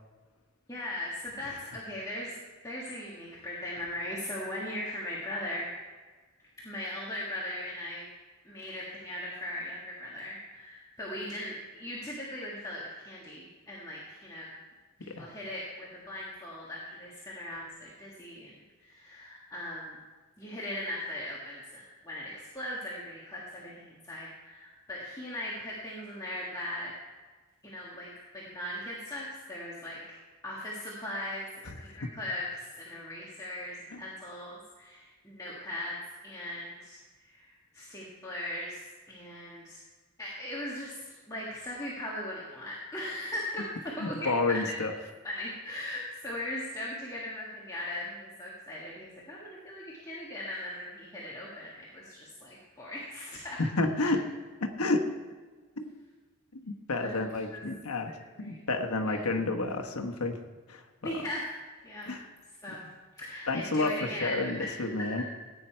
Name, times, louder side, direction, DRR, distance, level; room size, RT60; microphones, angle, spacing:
voice 1, 0.7-2.3 2.6-5.7 6.6-8.0 8.4-14.5 15.0-20.0 20.4-26.9 27.6-30.2 30.4-31.5 31.8-37.0 37.2-38.8 39.1-39.8 40.2-44.8 45.2-53.6 54.0-54.1 56.9-57.6 58.4-58.6 59.0-59.3 61.0-61.5 61.8-62.1 62.6-62.9 63.1-65.2, left 1 dB, 15° left, -6 dB, 1.6 m, -39 dB
voice 2, 44.0-44.9 53.6-54.2 54.6-55.0 55.8-55.9 56.5-60.4 60.7-61.2 62.1-62.2 63.5-63.9 64.2-65.2, left 2 dB, 90° left, 4 dB, 1.2 m, -30 dB
15.5 x 9.2 x 4.5 m, 1.4 s
head